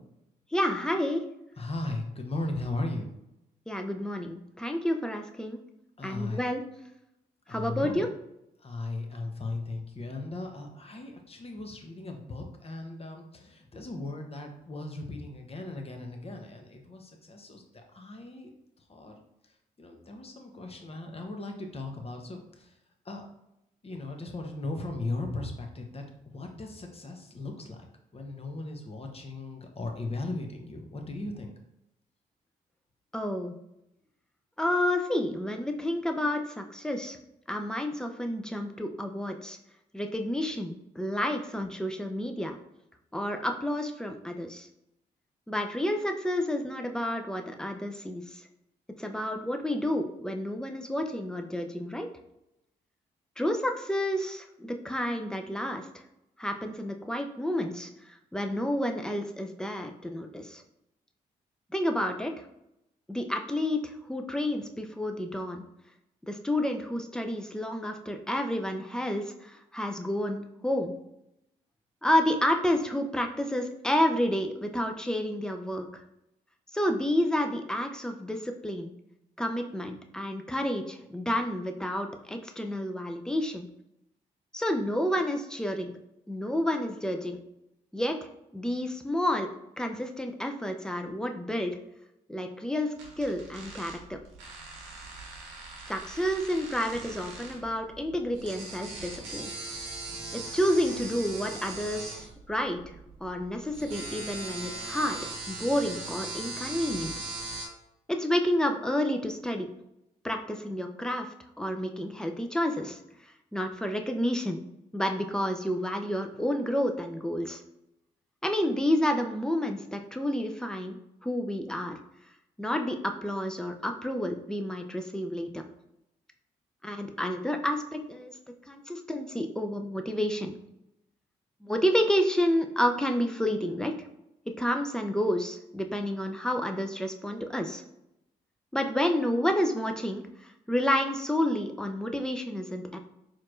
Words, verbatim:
Yeah, hi. Hi, good morning. How are you? Yeah, good morning. Thank you for asking. I'm I well. How am about you? I am fine, thank you. And uh, uh, I actually was reading a book, and um, there's a word that was repeating again and again and again, and it was success. So th- I thought, you know, there was some question I, I would like to talk about. So, uh, you know, I just wanted to know from your perspective that what does success looks like when no one is watching or evaluating you? What do you think? Oh, uh, see, when we think about success, our minds often jump to awards, recognition, likes on social media, or applause from others. But real success is not about what the other sees. It's about what we do when no one is watching or judging, right? True success, the kind that lasts, happens in the quiet moments where no one else is there to notice. Think about it, the athlete who trains before the dawn, the student who studies long after everyone else has gone home, uh, the artist who practices every day without sharing their work. So these are the acts of discipline, commitment, and courage done without external validation. So no one is cheering, no one is judging. Yet these small, consistent efforts are what build like real skill and character. Success in private is often about integrity and self discipline. It's choosing to do what others right or necessary even when it's hard, boring, or inconvenient. It's waking up early to study, practicing your craft, or making healthy choices, not for recognition, but because you value your own growth and goals. I mean, these are the moments that truly define who we are, not the applause or approval we might receive later. And another aspect is the consistency over motivation. Motivation uh, can be fleeting, right? It comes and goes depending on how others respond to us. But when no one is watching, relying solely on motivation isn't enough.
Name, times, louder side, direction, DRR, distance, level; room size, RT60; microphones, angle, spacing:
voice 1, 0.5-1.2 3.7-5.6 6.0-6.6 7.5-8.1 33.1-33.5 34.6-37.2 37.5-39.6 39.9-42.6 43.1-44.7 45.5-48.4 49.0-52.1 53.4-55.8 56.4-57.9 58.3-60.6 61.7-62.3 63.1-65.6 66.3-70.9 72.0-75.9 76.7-78.9 79.4-83.7 84.5-85.9 86.3-87.4 87.9-88.1 88.5-89.5 89.8-91.8 92.3-94.2 95.9-99.5 100.3-102.8 103.2-105.2 105.5-107.1 108.1-109.7 110.2-111.3 111.6-113.0 113.5-114.6 114.9-117.6 118.4-122.0 122.6-125.6 126.8-128.4 128.7-130.6 131.6-133.9 134.6-137.8 138.7-140.2 140.7-143.0, left 1 dB, 5° left, 5 dB, 0.6 m, -30 dB
voice 2, 1.6-3.1 6.0-6.5 7.5-8.0 8.6-18.5 18.9-19.2 19.8-22.7 23.0-23.2 23.8-27.8 28.1-31.5, left 2 dB, 35° left, 3 dB, 0.9 m, -37 dB
sound 1, 93.0-107.7, right 3 dB, 90° right, 0.9 m, -40 dB
4.3 x 3.1 x 2.5 m, 0.84 s
supercardioid pair, 45°, 18 cm